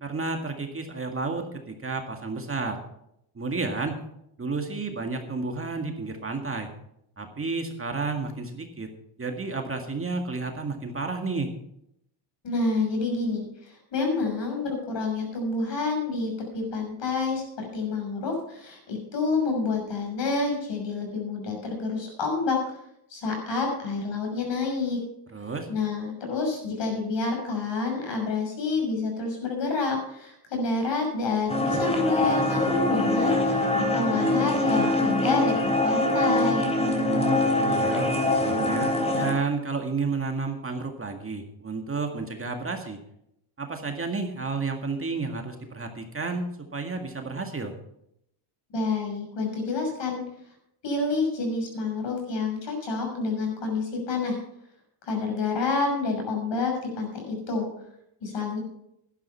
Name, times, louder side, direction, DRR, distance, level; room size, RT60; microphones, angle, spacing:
voice 1, 0.0-2.8 3.4-4.0 4.4-6.7 7.2-8.9 9.2-11.5 25.3-25.7 37.0-43.0 43.6-47.7, right 4 dB, 25° right, 4 dB, 1.9 m, -31 dB
voice 2, 12.4-22.8 23.1-25.0 25.7-35.5 35.8-36.7 48.7-50.2 50.8-54.4 55.0-57.7 58.2-58.6, left 3 dB, 60° left, 2 dB, 6.2 m, -28 dB
sound 1, 31.5-39.3, left 1 dB, 10° left, 2.9 m, -24 dB
12.0 x 11.0 x 5.6 m, 0.78 s
cardioid pair, 90°, 50 cm